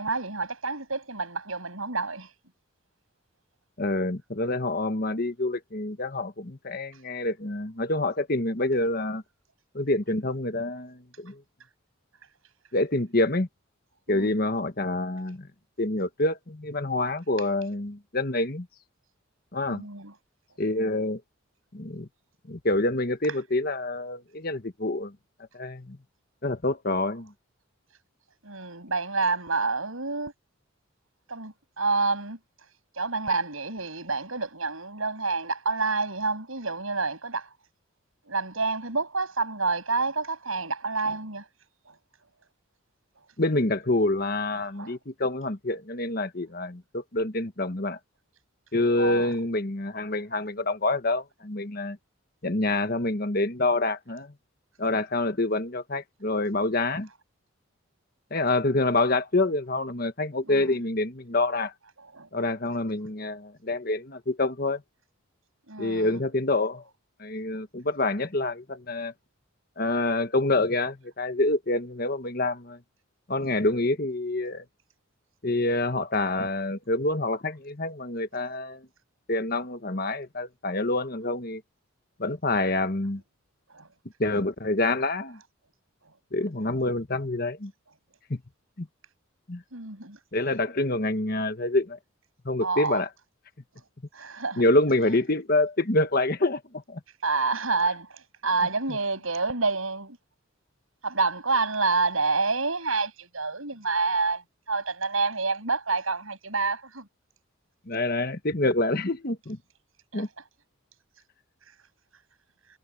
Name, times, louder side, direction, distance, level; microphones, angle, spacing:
voice 1, 0.0-2.3 14.1-14.3 19.7-20.1 28.4-30.3 31.3-32.4 33.0-37.5 38.3-41.4 44.7-45.0 49.0-49.3 60.4-60.8 62.0-62.5 65.7-66.2 78.3-78.5 83.7-83.9 89.7-90.2 92.6-93.0 94.1-94.6 95.0-95.1 97.2-100.2 101.0-104.4 104.7-107.1 110.1-110.3, right 3 dB, 75° right, 7.1 m, -28 dB
voice 2, 3.8-9.2 9.7-11.3 12.7-13.5 14.1-15.5 15.8-18.7 19.5-19.8 20.6-21.2 21.7-22.1 22.5-25.1 25.5-26.0 26.4-27.3 43.4-48.0 48.7-52.0 52.4-54.3 54.8-57.1 58.3-61.7 62.3-64.8 65.8-66.8 67.2-69.1 69.8-72.8 73.3-74.6 75.4-78.8 79.3-81.6 82.2-83.2 84.2-85.4 86.3-87.7 88.3-88.4 88.8-88.9 89.5-89.6 90.3-92.0 92.4-93.1 94.6-96.6 96.9-97.0 107.9-109.6 110.1-110.3, left 2 dB, 45° left, 1.3 m, -27 dB
head